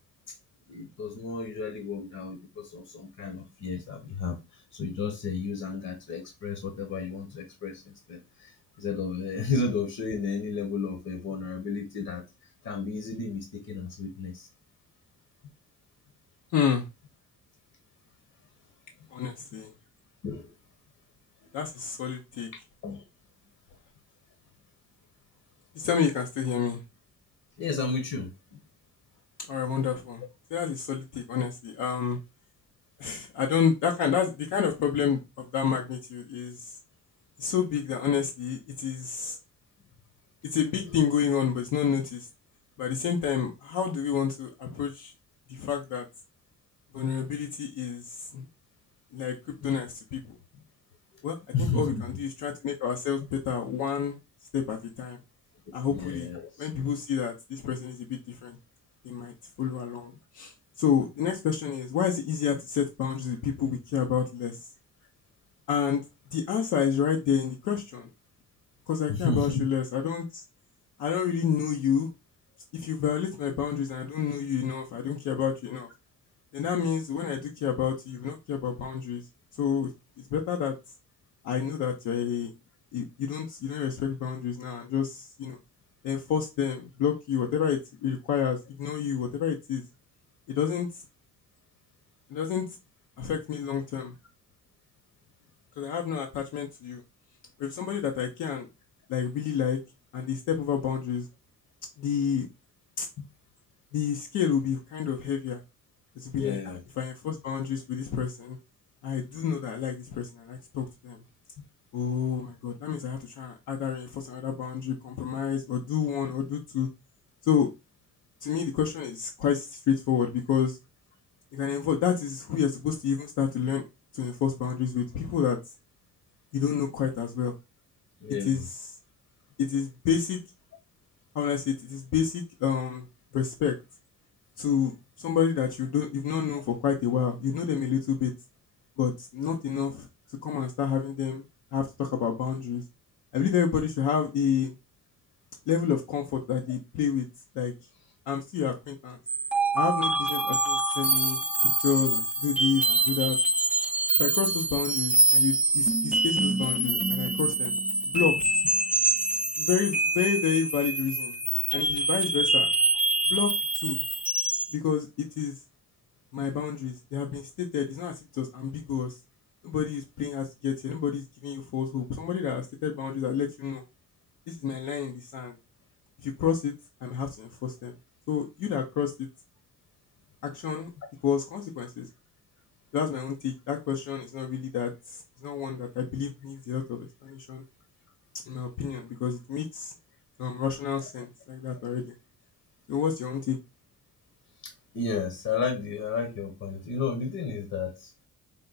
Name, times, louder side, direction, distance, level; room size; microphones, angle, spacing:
voice 1, 0.7-12.2 12.6-14.5 20.2-20.5 21.4-21.5 22.8-23.0 27.6-28.6 40.8-41.0 51.5-52.0 55.8-56.7 69.1-69.6 73.0-73.1 103.2-103.3 106.3-106.8 128.2-128.6 194.9-198.1, left 4 dB, 60° left, 1.1 m, -32 dB
voice 2, 16.5-16.9 19.1-19.7 21.5-22.5 25.7-26.8 29.5-30.2 30.5-32.2 33.0-36.8 37.4-39.4 40.4-42.3 42.8-45.1 45.5-46.0 46.9-48.5 49.1-49.4 49.6-50.4 51.2-54.2 54.5-55.2 55.7-56.3 56.6-58.6 59.0-64.7 65.7-66.0 66.3-68.1 68.9-70.4 71.0-72.1 72.7-75.9 76.5-79.3 79.6-79.9 80.2-80.8 81.4-82.5 82.9-85.6 86.0-89.8 90.5-91.0 92.3-92.7 93.2-94.1 95.8-97.0 97.6-98.7 99.1-99.8 100.1-101.3 102.0-102.5 103.0-103.1 103.9-105.6 106.2-108.6 109.0-111.2 111.9-116.9 117.4-117.7 118.4-120.8 121.5-123.8 124.1-125.6 126.5-127.5 128.4-128.9 129.6-130.4 131.3-133.1 133.3-133.8 134.6-138.3 139.0-141.4 141.7-142.8 143.3-144.7 145.7-147.3 147.5-147.7 148.3-149.2 149.7-151.4 151.8-153.4 154.2-157.7 158.0-158.4 159.6-161.4 161.7-162.7 163.3-164.0 164.7-165.6 166.3-169.2 169.6-173.8 174.5-175.6 176.2-176.7 177.0-177.9 178.3-179.3 180.4-180.9 181.2-182.1 182.9-187.6 188.5-189.9 190.4-192.1 192.9-193.6, left 8 dB, 90° left, 0.8 m, -29 dB
sound 1, 149.3-164.7, right 2 dB, 5° right, 0.4 m, -25 dB
5.3 x 2.3 x 3.9 m
cardioid pair, 90°, 30 cm